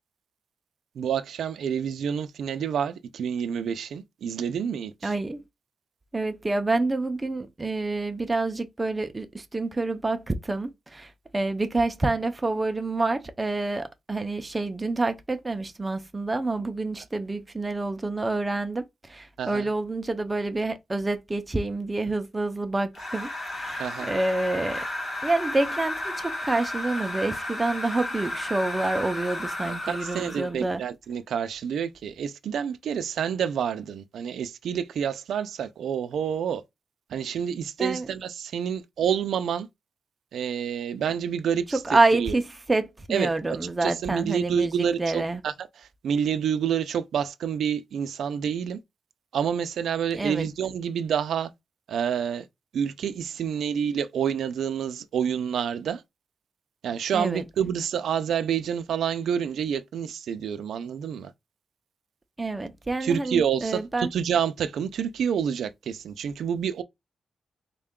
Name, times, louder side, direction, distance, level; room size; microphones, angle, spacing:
voice 1, 1.0-5.1 19.4-19.7 23.8-24.1 29.8-36.6 37.1-39.7 40.3-41.8 42.1-42.4 43.1-45.5 46.0-48.8 49.3-51.5 51.9-52.4 52.7-56.0 56.8-61.3 63.0-66.8, right 8 dB, 90° right, 0.3 m, -28 dB
voice 2, 5.0-5.4 6.1-24.8 25.2-30.8 37.8-38.1 41.7-45.4 50.1-50.5 57.1-57.4 62.4-64.1, right 2 dB, 20° right, 0.5 m, -28 dB
sound 1, 22.9-30.6, left 1 dB, 45° left, 1.2 m, -33 dB
3.6 x 2.2 x 3.6 m
wide cardioid pair, 130°, 0 cm